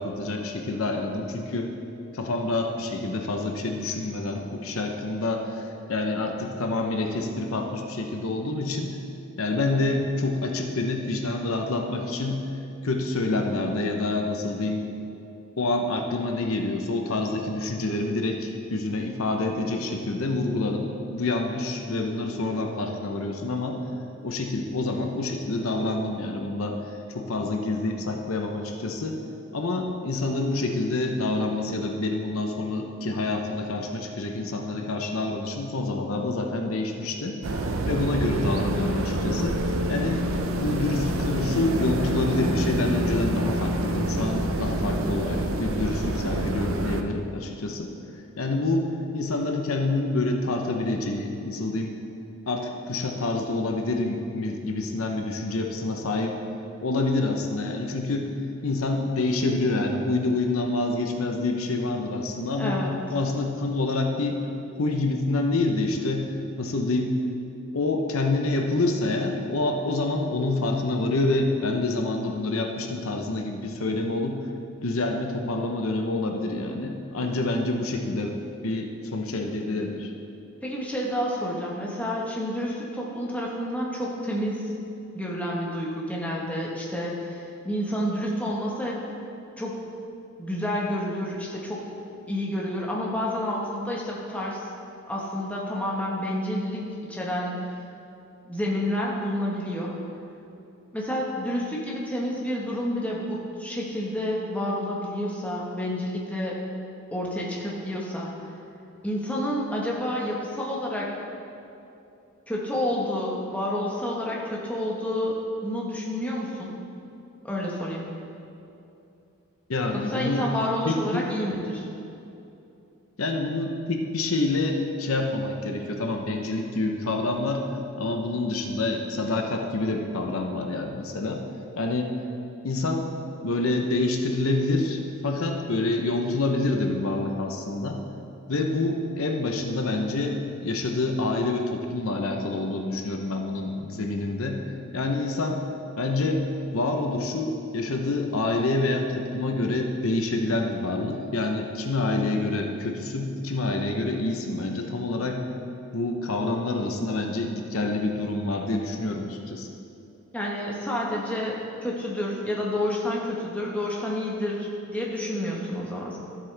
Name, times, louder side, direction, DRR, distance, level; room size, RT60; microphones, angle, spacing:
voice 1, 0.0-1.7 2.1-9.0 9.4-12.4 12.8-14.8 15.6-23.8 24.2-26.8 27.1-29.2 29.5-37.4 37.9-39.6 39.9-40.3 40.6-47.9 48.4-52.0 52.5-56.4 56.8-58.3 58.6-62.8 63.1-64.4 64.8-66.3 66.6-67.2 67.7-74.4 74.8-80.1 119.7-120.4 120.8-121.3 123.2-127.6 128.0-131.4 131.8-132.1 132.6-133.1 133.4-138.0 138.5-144.6 144.9-145.6 146.0-146.4 146.7-155.4 155.9-159.7, left 2 dB, 75° left, 3 dB, 0.8 m, -27 dB
outdoors ambient near airport plane hum, 37.4-47.0, right 1 dB, 70° right, 0.6 m, -27 dB
voice 2, 62.5-63.0 80.6-84.7 85.1-89.0 89.6-89.8 90.4-91.8 92.3-94.6 95.1-97.5 98.4-99.9 100.9-106.6 107.1-108.3 109.0-111.1 112.5-116.8 117.4-118.1 119.9-121.9 160.3-166.2, left 1 dB, 5° left, -4 dB, 1.2 m, -29 dB
13.5 x 7.6 x 3.4 m, 2.7 s
head